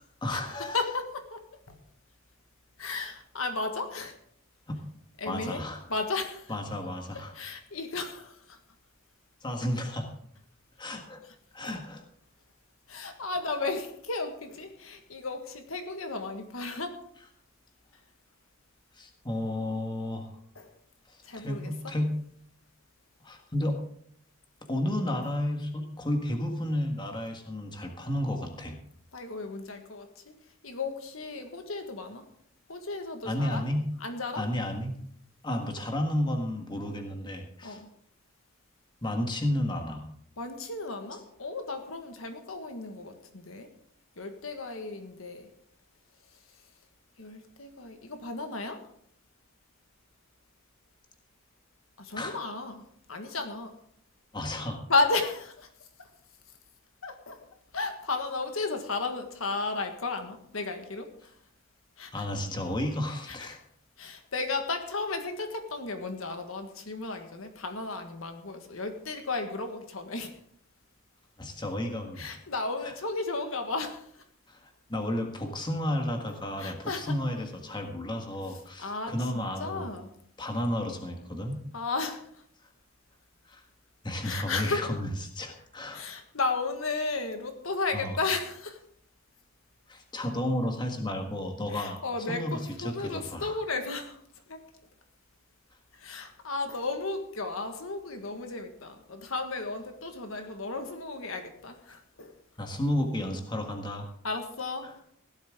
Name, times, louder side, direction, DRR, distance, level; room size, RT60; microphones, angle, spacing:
voice 1, 0.2-0.9 4.7-4.8 5.2-5.8 6.5-7.3 9.4-10.1 10.8-11.2 11.5-12.0 19.0-20.3 21.1-22.2 23.2-23.8 24.7-28.8 33.3-33.9 34.4-34.9 35.4-37.8 39.0-40.1 52.2-52.4 54.3-54.8 62.1-63.6 71.4-72.4 72.8-72.9 74.5-79.9 80.4-81.6 83.5-83.6 84.0-86.0 87.9-88.2 89.9-92.0 92.3-93.6 96.2-96.3 102.6-104.1 104.8-104.9, left 1 dB, 20° left, 4 dB, 1.6 m, -32 dB
voice 2, 0.7-1.8 2.8-4.1 5.2-5.6 5.9-6.5 7.3-8.6 11.6-11.8 12.9-17.0 20.6-20.7 21.2-21.7 29.1-30.3 30.6-32.2 32.7-33.6 34.0-34.4 37.6-37.9 40.4-43.7 44.2-45.5 47.2-48.8 52.0-52.8 53.1-53.7 54.9-55.7 57.0-57.5 57.7-61.3 62.0-62.3 63.3-63.4 64.0-70.3 72.2-74.2 76.6-77.2 78.8-80.1 81.7-82.3 84.2-84.8 85.9-88.8 91.7-94.2 94.5-94.6 95.9-102.3 104.2-104.9, left 3 dB, 75° left, 6 dB, 1.7 m, -34 dB
16.5 x 11.5 x 3.8 m, 0.66 s
head